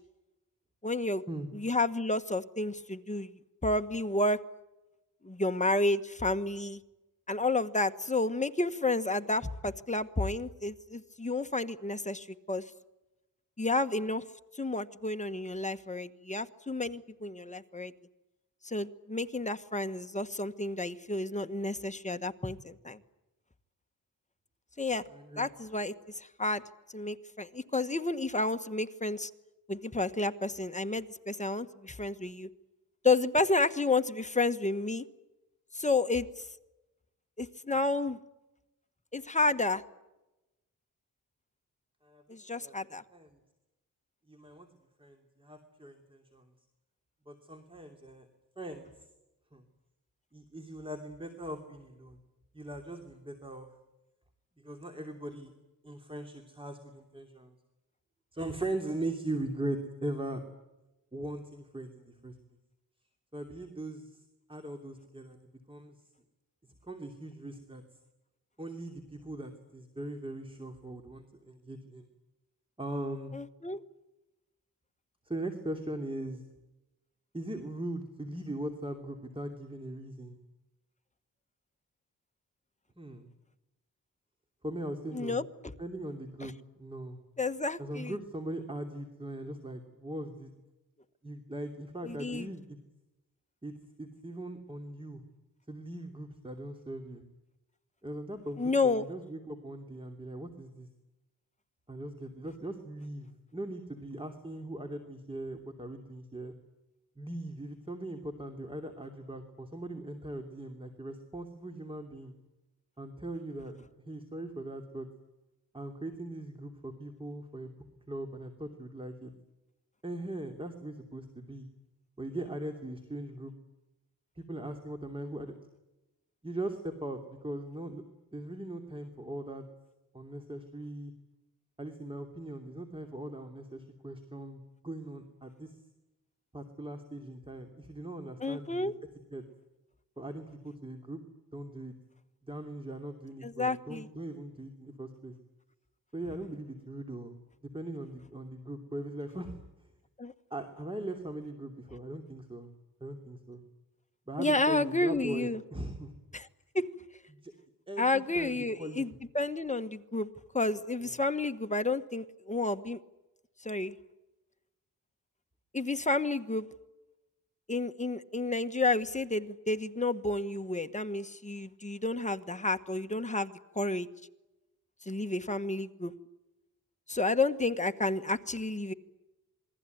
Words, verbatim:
When you Hmm. you have lots of things to do, you probably work, you're married, family, and all of that. So making friends at that particular point, it's, it's you won't find it necessary because you have enough too much going on in your life already. You have too many people in your life already. So making that friends is not something that you feel is not necessary at that point in time. So yeah, I agree. that is why it is hard to make friends. Because even if I want to make friends with the particular person, I met this person, I want to be friends with you. Does the person actually want to be friends with me? So it's it's now it's harder. I agree It's just that harder. sometimes you might want to be friends, you have pure intentions, but sometimes uh, friends, hmm, it, it you would have been better off being alone. You'll have just been better off because not everybody in friendships has good intentions. Some friends will make you regret ever wanting friends in the first place. So I believe those add all those together and it becomes it becomes a huge risk that only the people that it is very, very sure for would want to engage in. Um Mm-hmm. so the next question is Is it rude to leave a WhatsApp group without giving a reason? Hmm. For me, I would say no. Nope. Depending on the group, no. There's some Exactly. groups somebody adds you to and you're just like, what's this? You like in fact I Leave. believe it's it's it's even on you to leave groups that don't serve you. There's a type of groups that you just No. wake up one day and be like, what is this? And just get just just leave. No need to be asking who added me here, what are we doing here. Leave. If it's something important, they'll either add you back or somebody will enter your D M like a responsible human being and tell you that, hey, sorry for that, but I'm creating this group for people for a book club and I thought you would like it. Eh, that's the way it's supposed to be. But you get added to a strange group, people are asking what am I, who added. You just step out because no, no there's really no time for all that unnecessary, at least in my opinion, there's no time for all that unnecessary question going on at this particular stage in time. If you do not understand the Mm-hmm. etiquette for adding people to a group, don't do it. That means you are not doing it well. Don't Exactly. don't even do it in the first place. So yeah, I don't believe it's rude or depending on the on the group. But if it's like I, have I left family group before? I don't think so. I don't think so. But I have a Yeah, I cousin, agree that with boy. you. j- I Every agree with time you you. call It's him, depending on the group. Because if it's yeah, family group, I don't think well be sorry. If it's family group, in in in Nigeria we say that they did not born you well. That means you you don't have the heart or you don't have the courage to leave a family group. So I don't think I can actually leave it.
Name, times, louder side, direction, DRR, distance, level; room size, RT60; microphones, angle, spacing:
voice 1, 0.8-1.2 1.5-3.3 3.6-4.4 5.2-6.8 7.3-12.6 13.6-14.2 14.5-17.9 18.6-23.0 24.8-25.0 25.4-26.6 26.9-29.3 29.7-32.5 33.0-35.0 35.7-36.5 37.4-38.2 39.1-39.8 42.3-43.0 73.3-73.8 85.1-85.5 86.4-86.5 87.4-88.1 92.0-92.5 98.6-99.0 138.4-138.9 143.4-144.1 150.2-150.3 154.4-155.6 156.3-156.5 156.7-156.9 158.0-160.3 160.5-163.0 163.6-164.0 165.7-166.7 167.7-174.1 175.0-176.1 177.1-178.9, left 2 dB, 20° left, 8 dB, 1.4 m, -31 dB
voice 2, 25.1-25.5 42.0-42.2 42.6-42.7 43.1-43.3 44.3-44.7 45.0-46.5 47.3-48.3 48.6-48.9 49.5-49.6 50.3-52.2 52.5-53.7 54.6-55.5 55.8-57.5 58.3-60.4 61.1-62.3 63.3-64.1 64.5-65.9 66.9-67.8 68.6-72.1 72.8-73.3 75.2-76.4 77.3-80.4 83.0-83.3 84.6-85.4 85.8-87.2 87.8-90.5 91.2-92.8 93.6-95.2 95.7-97.2 98.0-100.9 101.9-106.5 107.2-112.3 113.0-115.1 115.7-117.8 118.1-119.3 120.0-121.7 122.2-123.5 124.4-125.5 126.4-128.0 128.3-129.6 130.1-131.1 131.8-135.7 136.5-138.9 139.3-139.4 140.2-141.2 141.5-141.9 142.4-145.3 146.1-147.3 147.6-149.6 150.5-152.7 153.0-153.6 154.3-156.1 157.3-157.5 157.9-159.1 161.0-161.1, right 1 dB, 15° right, 5 dB, 2.9 m, -40 dB
28.0 x 21.0 x 9.4 m, 1.0 s
wide cardioid pair, 105°, 35 cm